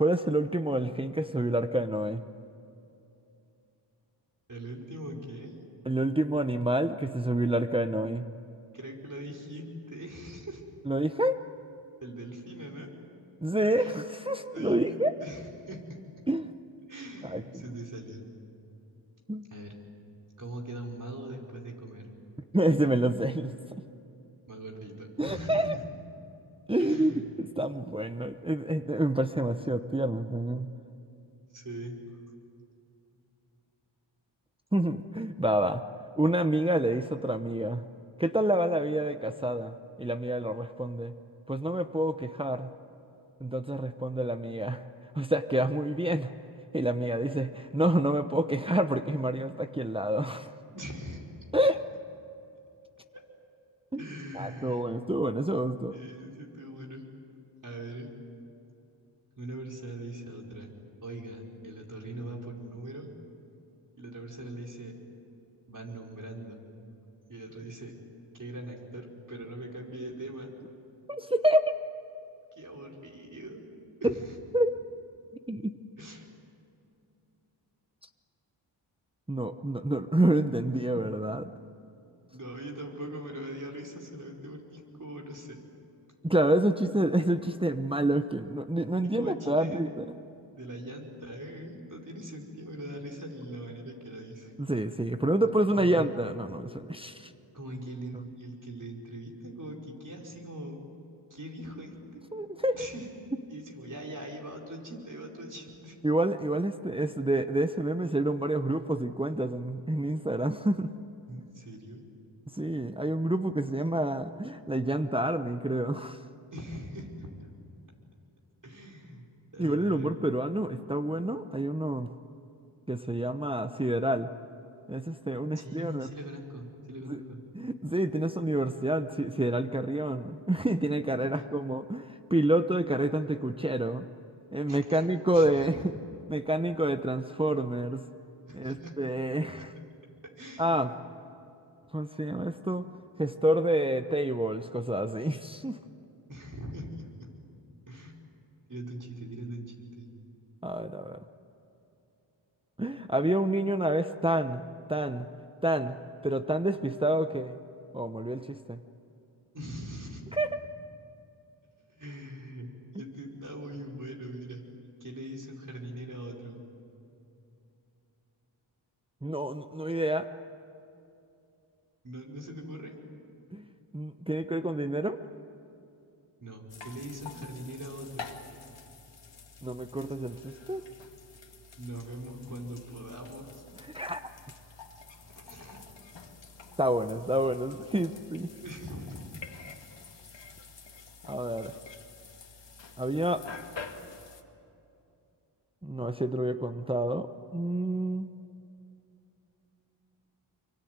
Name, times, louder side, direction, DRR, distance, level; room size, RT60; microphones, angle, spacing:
voice 1, 0.0-2.2 5.9-8.3 10.9-11.4 13.4-15.1 16.3-16.5 17.2-17.6 19.3-19.4 22.5-23.6 25.2-25.8 26.7-30.7 34.7-35.8 36.2-37.8 38.2-41.1 41.5-42.7 43.4-44.8 45.1-46.3 46.7-50.5 51.5-51.8 53.9-54.0 54.3-56.0 71.1-71.8 74.0-74.1 74.5-74.8 75.5-75.7 79.3-81.5 86.2-90.0 94.6-97.3 102.3-102.9 106.0-110.9 112.5-116.2 119.6-122.1 122.9-124.3 124.9-126.1 127.1-127.2 127.5-134.0 134.5-135.9 136.3-138.0 138.5-139.6 140.6-140.9 141.9-142.8 143.2-145.8 150.6-151.2 152.8-154.6 154.9-155.3 155.6-156.0 156.2-157.6 157.9-158.8 160.4-160.6 169.2-170.3 173.5-173.6 173.9-175.2 179.6-180.8 183.9-184.2 186.8-188.5 191.3-191.7 193.0-193.4 195.8-198.3, right 1 dB, 10° right, 7 dB, 1.0 m, -28 dB
voice 2, 4.5-5.5 8.7-10.6 12.0-12.9 13.7-14.0 14.5-16.0 16.9-18.3 19.5-19.8 20.4-22.1 24.5-25.8 26.8-27.3 31.5-32.0 50.7-51.2 53.1-53.2 54.0-55.0 55.9-57.1 57.6-58.1 59.4-60.8 61.0-63.1 64.0-65.0 65.7-66.6 67.3-68.0 68.3-70.5 72.6-73.7 74.0-74.3 76.0-76.3 82.3-85.6 89.1-90.0 90.5-94.5 95.7-96.1 97.5-100.8 101.3-102.2 102.7-103.1 103.5-106.0 111.3-112.1 116.5-117.5 118.6-120.1 125.6-127.4 131.3-131.5 134.7-135.9 138.5-138.9 139.6-139.7 140.4-140.9 146.3-147.3 147.9-148.2 148.7-150.1 159.5-160.3 161.9-164.6 165.0-166.6 172.0-173.0 176.4-178.3 181.8-183.6 185.4-185.8 188.5-189.2 189.7-189.8, right 1 dB, 40° right, 0 dB, 5.3 m, -41 dB
sound 1, 176.7-194.4, left 4 dB, 60° left, 2.3 m, -48 dB
26.0 x 24.0 x 9.6 m, 2.7 s
cardioid pair, 55°, 48 cm